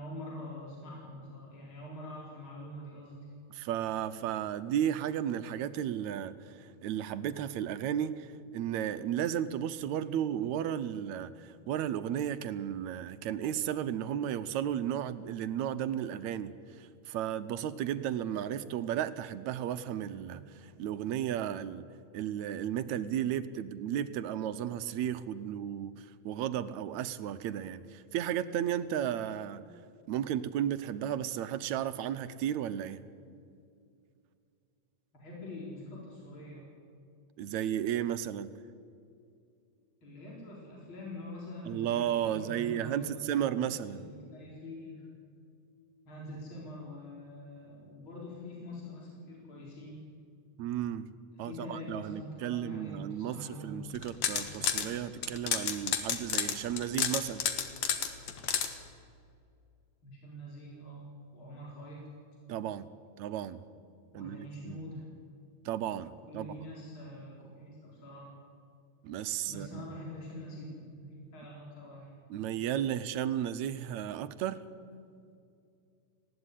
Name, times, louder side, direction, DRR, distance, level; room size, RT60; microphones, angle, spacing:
voice 1, 0.0-3.3 35.1-36.7 40.0-45.1 46.0-50.0 51.3-53.9 60.0-61.0 61.3-62.1 64.1-65.1 66.3-68.4 69.5-72.1, left 1 dB, 40° left, -3 dB, 5.1 m, -45 dB
voice 2, 3.5-21.9 22.1-29.6 30.1-33.0 37.4-38.5 41.7-44.1 50.6-51.1 51.4-53.4 53.6-57.4 62.5-62.9 63.2-63.6 64.1-64.8 65.7-66.6 69.0-69.8 72.3-74.6, right 10 dB, 80° right, 12 dB, 2.0 m, -34 dB
sound 1, 54.0-54.9 55.2-58.7, left 8 dB, 70° left, 2.7 m, -30 dB
19.0 x 16.5 x 9.9 m, 2.4 s
omnidirectional pair, 3.3 m